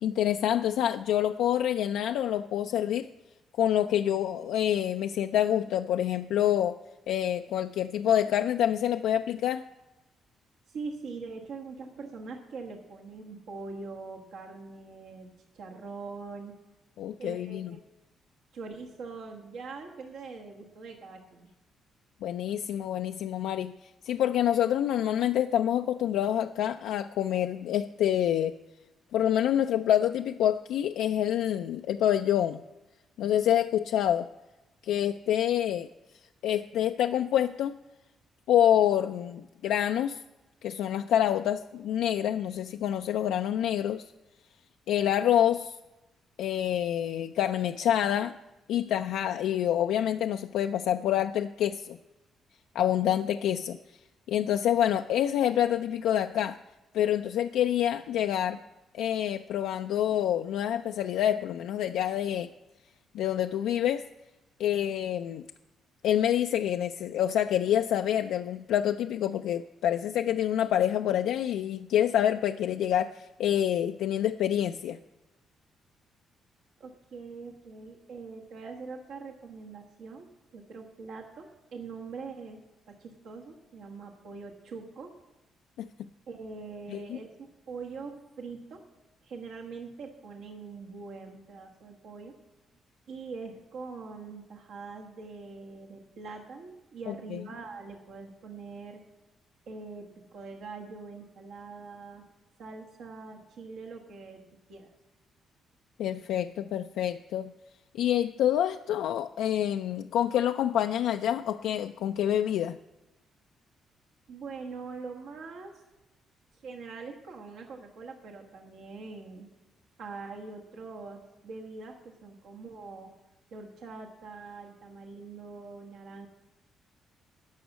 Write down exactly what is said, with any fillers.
Interesante, o sea, yo lo puedo rellenar o lo puedo servir con lo que yo eh, me sienta a gusto. Por ejemplo, eh, cualquier tipo de carne también se le puede aplicar. Sí, sí, de hecho hay muchas personas que le ponen pollo, carne, chicharrón, Uy, qué divino. eh, chorizo, ya depende del gusto de cada quien. Buenísimo, buenísimo, Mari. Sí, porque nosotros normalmente estamos acostumbrados acá a comer, este, por lo menos nuestro plato típico aquí es el, el pabellón. No sé si has escuchado que este, este está compuesto por granos, que son las caraotas negras, no sé si conoce los granos negros, el arroz, eh, carne mechada y tajada, y obviamente no se puede pasar por alto el queso, abundante queso. Y entonces, bueno, ese es el plato típico de acá, pero entonces él quería llegar eh, probando nuevas especialidades, por lo menos de allá de, de donde tú vives. Eh, Él me dice que, nece- o sea, quería saber de algún plato típico porque parece ser que tiene una pareja por allá y, y quiere saber, pues quiere llegar eh, teniendo experiencia. Ok, ok. Eh, te voy a hacer otra recomendación de otro plato. El nombre está chistoso, se llama pollo chuco. Eh, es un pollo frito. Generalmente ponen un buen pedazo de pollo y es con tajadas de, de plátano y Ok. arriba le puedes poner eh, pico de gallo, ensalada, salsa, chile, lo que tú quieras. Perfecto, perfecto. ¿Y eh, todo esto, em, con qué lo acompañan allá o qué, con qué bebida? Bueno, lo más general es como una Coca-Cola, pero también hay otras bebidas que son como la horchata, el tamarindo, naranja.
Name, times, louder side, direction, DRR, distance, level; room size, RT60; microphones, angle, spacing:
voice 1, 0.0-3.1 3.6-6.8 7.1-9.6 17.0-17.8 22.2-23.7 24.0-28.6 29.1-32.6 33.2-34.3 34.8-35.9 36.4-37.8 38.5-40.2 40.6-44.1 44.9-45.7 46.4-48.3 48.7-52.0 52.7-53.8 54.3-56.6 56.9-58.6 58.9-62.5 63.1-64.0 64.6-65.4 66.0-75.0 85.8-85.9 86.9-87.2 97.1-97.5 106.0-107.5 107.9-112.8, left 10 dB, 85° left, 6 dB, 0.3 m, -27 dB
voice 2, 10.7-15.3 15.5-16.6 17.2-17.8 18.5-21.5 76.8-85.1 86.3-88.8 89.2-92.3 93.1-99.0 99.7-102.2 102.6-104.4 104.7-104.9 114.3-115.7 116.5-119.5 120.0-123.1 123.5-126.3, right 4 dB, 80° right, 0 dB, 1.3 m, -43 dB
11.5 x 6.1 x 8.1 m, 1.1 s
cardioid pair, 90°, 0 cm